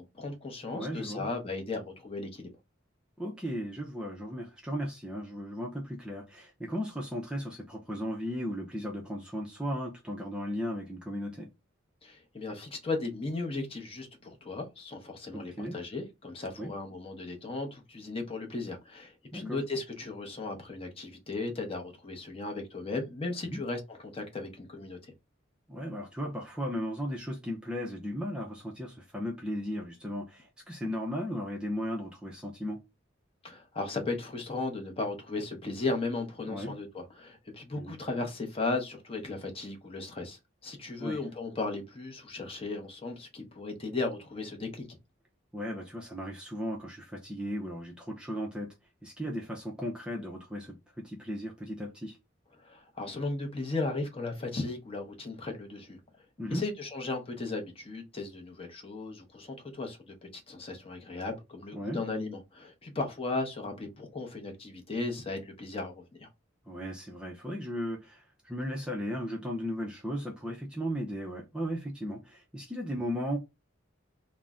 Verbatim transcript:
Prendre conscience Ouais, de je vois. ça va aider à retrouver l'équilibre. OK, je vois, je remer je te remercie, hein, je je vois un peu plus clair. Et comment se recentrer sur ses propres envies ou le plaisir de prendre soin de soi, hein, tout en gardant un lien avec une communauté? Eh bien, fixe-toi des mini-objectifs juste pour toi, sans forcément les OK, partager, comme oui, savourer un moment de détente ou cuisiner pour le plaisir. Et puis d'accord. noter ce que tu ressens après une activité t'aide à retrouver ce lien avec toi-même, même si tu Mmh. restes en contact avec une communauté. Ouais, bah, alors tu vois, parfois, même en faisant des choses qui me plaisent, j'ai du mal à ressentir ce fameux plaisir, justement. Est-ce que c'est normal ou alors il y a des moyens de retrouver ce sentiment? Alors ça peut être frustrant de ne pas retrouver ce plaisir, même en prenant Ouais. soin de toi. Et puis beaucoup Mmh. traversent ces phases, surtout avec la fatigue ou le stress. Si tu veux, Oui. on peut en parler plus ou chercher ensemble ce qui pourrait t'aider à retrouver ce déclic. Ouais, bah tu vois, ça m'arrive souvent quand je suis fatigué ou alors que j'ai trop de choses en tête. Est-ce qu'il y a des façons concrètes de retrouver ce petit plaisir petit à petit? Alors ce manque de plaisir arrive quand la fatigue ou la routine prennent le dessus. Mhm. Essaye de changer un peu tes habitudes, teste de nouvelles choses ou concentre-toi sur de petites sensations agréables comme le goût Ouais. d'un aliment. Puis parfois, se rappeler pourquoi on fait une activité, ça aide le plaisir à revenir. Ouais, c'est vrai. Il faudrait que je, je me laisse aller, hein, que je tente de nouvelles choses. Ça pourrait effectivement m'aider, ouais. Ouais, ouais, effectivement. Est-ce qu'il y a des moments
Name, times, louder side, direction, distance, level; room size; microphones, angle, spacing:
voice 1, 0.0-2.5 12.0-25.1 33.4-44.9 52.6-56.0 56.5-66.3, left 3 dB, 30° left, 0.7 m, -36 dB
voice 2, 0.6-1.3 3.2-11.5 15.3-15.8 16.6-16.7 19.3-19.6 23.5-23.6 25.7-32.8 36.5-36.7 37.8-37.9 41.0-41.2 45.5-48.7 49.0-52.2 56.4-56.6 61.7-62.0 66.7-73.4, equal, 5° right, 0.4 m, -36 dB
2.5 x 2.1 x 3.4 m
head